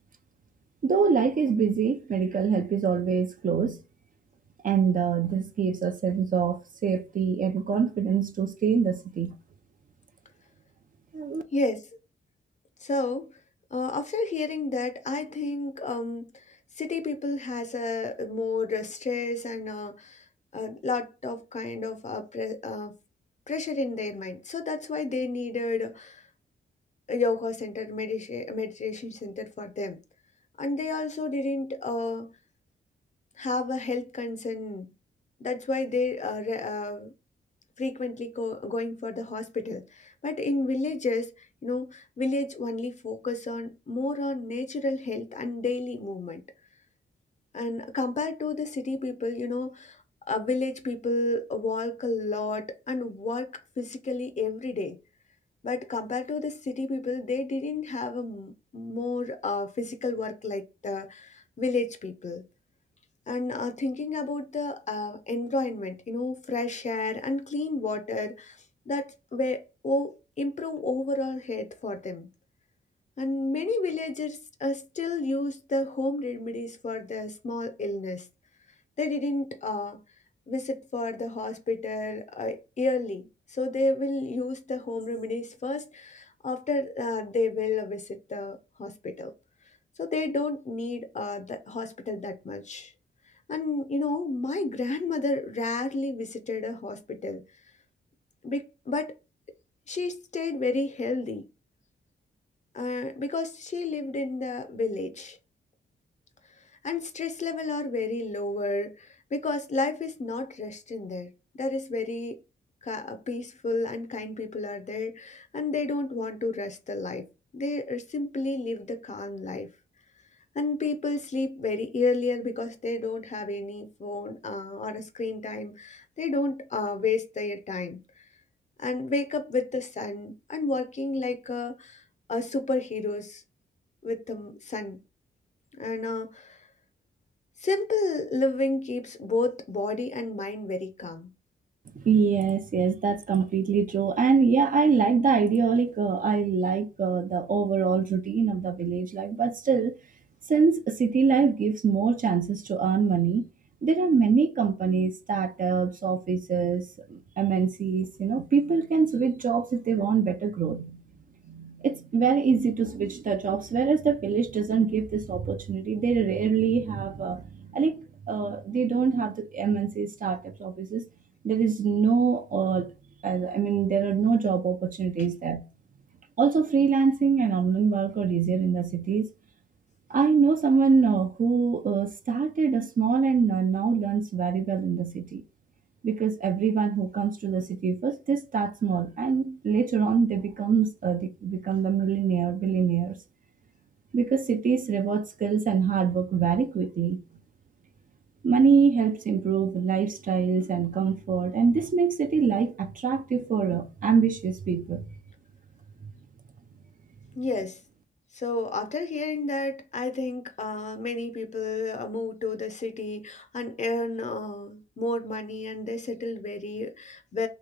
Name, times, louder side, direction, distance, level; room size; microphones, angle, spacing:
voice 1, 0.8-3.8 4.6-9.4 11.1-11.4 141.9-149.9 150.5-153.4 153.8-161.0 161.5-171.0 171.4-172.9 173.2-175.6 176.4-179.3 180.1-185.4 186.0-193.2 194.1-197.2 198.4-205.1, right 6 dB, 45° right, 0.6 m, -24 dB
voice 2, 12.8-13.3 13.7-20.2 20.5-22.9 23.5-26.3 27.1-30.0 30.6-32.3 33.4-34.9 35.4-37.1 37.8-46.4 47.5-50.0 50.3-55.0 55.6-62.4 63.3-72.3 73.2-78.3 79.0-80.0 80.5-89.3 90.0-92.9 93.5-97.4 98.4-99.1 99.9-101.5 102.7-105.4 106.8-111.3 111.6-112.4 112.8-117.3 117.5-119.7 120.5-128.2 128.8-132.0 132.3-133.4 134.0-135.0 135.8-136.7 137.6-141.3 207.3-207.8 208.3-217.5, left 3 dB, 40° left, 0.6 m, -31 dB
3.0 x 2.8 x 3.7 m
cardioid pair, 100°, 19 cm